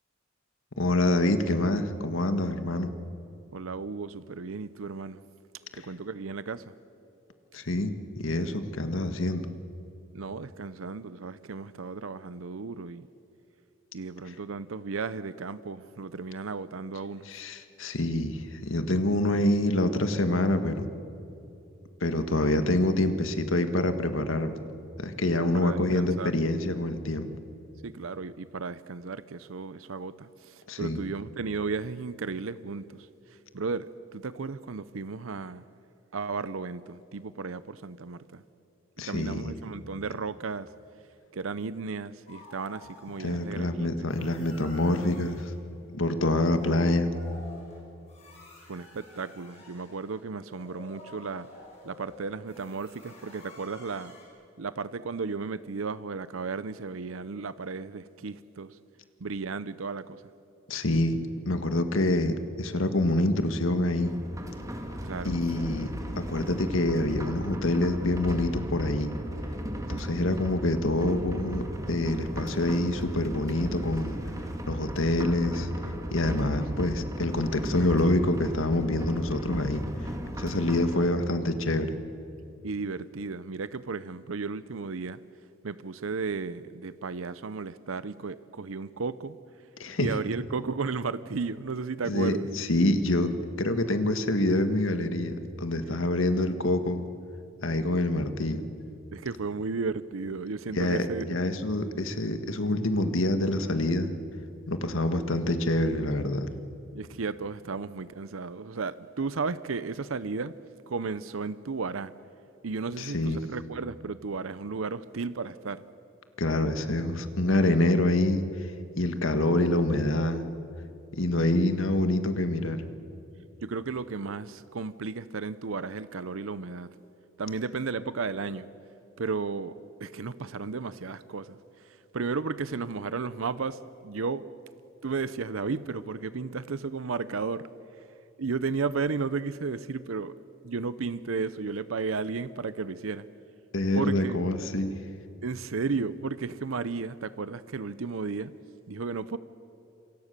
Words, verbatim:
Hola David, ¿qué más? ¿Cómo andas, hermano? Hola Hugo, súper bien. ¿Y tú, hermano? Te cuento que aquí en la casa. Sí, ¿y eso? ¿Qué andas haciendo? No, descansando. Tú sabes que hemos estado trabajando duro y, y de pronto tantos viajes de campo lo terminan agotando a uno. Sí, yo tengo uno ahí la otra semana, pero, pero todavía tengo tiempecito ahí para preparar. Sabes que ya uno Para va cogiendo descansar. experiencia con el tiempo. Sí, claro, y, y para descansar, que eso, eso agota. Pero tú y yo Sí, hemos tenido viajes increíbles juntos. Brother, ¿tú te acuerdas cuando fuimos a, a Barlovento, tipo por allá por Santa Marta? Caminamos ese sí, montón de rocas que eran ígneas y estaban así como llenas de que las, granito. meta- las metamórficas por toda la playa. Fue un espectáculo. Yo me acuerdo que me asombró mucho la, la parte de las metamórficas, porque te acuerdas la, la parte cuando yo me metí debajo de la caverna y se veían las paredes de esquistos brillando y toda la cosa. Sí, me acuerdo que eso era como una intrusión ahí. Claro, Y acuérdate que había unos hoteles bien bonitos por ahí. Entonces era como que todo eh, el espacio ahí súper bonito con los hoteles y además pues el contexto geológico que estábamos viendo nosotros ahí. Esa salida fue bastante chévere. y divertida. Mira que, por ejemplo, yo el último día me puse de, de payaso a molestar y co- cogí un coco y abrí el coco con el martillo. No sé si te acuerdas. Eh, sí, yo creo que tengo ese video en mi galería donde estás abriendo el coco ahí con el martillo. Es que fue muy divertido. Yo siento que Ya, ese, ya eso, ese, esos últimos días de la salida nos pasamos bastante chévere, la verdad. es que ya todos estábamos muy cansados. O sea, tú sabes que esa salida comenzó en Tubará. Y yo no sé si tú se- Sí, recuerdas, pero Tubará es un lugar hostil para estar. claro, ese es un arenero ahí y el calor y la humedad y no hay nada bonito que mirar. Yo creo que lo que más complica estar en Tubará es el calor y la humedad. También depende de la época del año. Pero es que nos pasaron demasiadas cosas. Primero porque se nos mojaron los mapas. Yo, tú me decías, David, pero ¿por qué pintaste eso con marcador? Y yo tenía pena y no te quise decir, pero yo no pinté eso. Yo le pagué a alguien para que lo hiciera. Verdad, Porque ¿cómo así? En serio, porque es que María, ¿te acuerdas que el último día dijo que no podía?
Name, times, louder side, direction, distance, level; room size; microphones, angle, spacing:
voice 1, 0.8-2.9 5.8-5.9 7.5-7.9 8.2-9.5 17.3-20.9 22.0-24.5 25.0-27.3 30.7-31.0 39.0-39.5 43.2-45.5 45.9-47.1 60.7-61.2 61.4-64.1 65.2-65.9 66.2-69.2 69.9-74.2 74.7-75.7 76.1-79.8 80.4-81.9 89.8-90.1 92.0-97.1 97.6-98.7 100.7-104.1 104.7-106.5 113.0-113.4 116.4-118.4 119.0-120.4 121.1-122.8 143.7-144.9, left 1 dB, 75° left, 1.6 m, -26 dB
voice 2, 3.5-5.2 5.8-6.7 10.1-13.1 13.9-17.3 25.5-26.3 27.8-35.7 36.1-38.4 39.1-40.7 41.3-44.4 48.7-51.5 51.8-54.1 54.6-58.8 59.2-60.2 65.0-65.4 82.6-85.2 85.6-89.4 90.0-92.5 99.1-101.4 106.9-110.5 110.9-112.1 112.6-115.8 123.6-126.9 127.4-128.7 129.2-131.6 131.8-134.4 135.0-137.6 138.4-140.3 140.6-143.3 143.9-144.4 145.4-148.5 148.9-149.4, right 4 dB, 85° right, 0.7 m, -34 dB
sound 1, 42.3-43.7 44.1-45.5 46.0-54.2, left 2 dB, 35° left, 6.1 m, -50 dB
sound 2, 63.9-81.0, equal, 15° right, 2.1 m, -36 dB
27.0 x 23.5 x 6.8 m
head